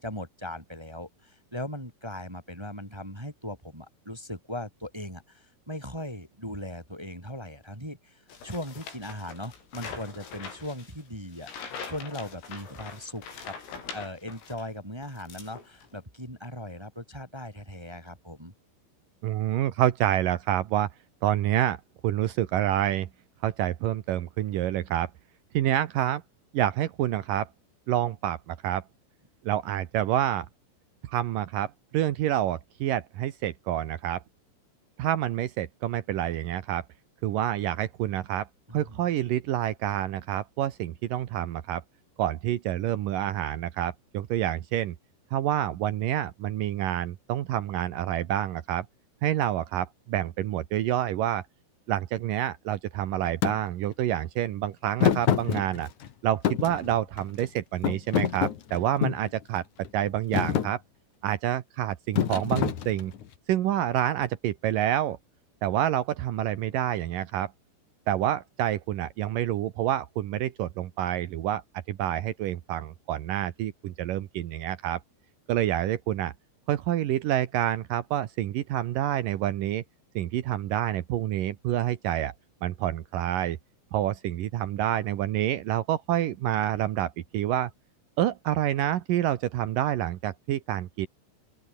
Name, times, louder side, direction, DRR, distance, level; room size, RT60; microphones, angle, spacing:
voice 1, 0.0-11.5 11.9-13.6 13.9-18.5 38.7-39.1, left 1 dB, 5° right, 3.7 m, -39 dB
foley paper sheet of white printer paper flap in wind India, 8.3-14.7 15.0-16.0, left 6 dB, 85° left, 9.3 m, -43 dB
voice 2, 19.2-20.9 21.2-23.1 23.4-25.1 25.5-26.2 26.5-27.5 27.9-28.8 29.4-30.5 31.0-34.2 35.0-36.8 37.2-38.5 38.7-41.8 42.2-44.9 45.3-48.9 49.2-51.4 51.9-55.9 56.2-59.6 59.9-60.8 61.2-63.1 63.5-65.2 65.6-67.5 68.1-71.6 71.9-75.0 75.5-76.3 76.7-79.8 80.2-82.3 82.6-83.6 83.9-87.7 88.2-91.1, right 12 dB, 80° right, 1.9 m, -28 dB
Thump thud, 53.4-53.6 55.0-56.1 56.4-57.4 57.8-59.3 59.9-60.1 60.3-60.7 62.2-63.2, left 9 dB, 55° left, 2.4 m, -26 dB
open air
omnidirectional pair, 5.8 m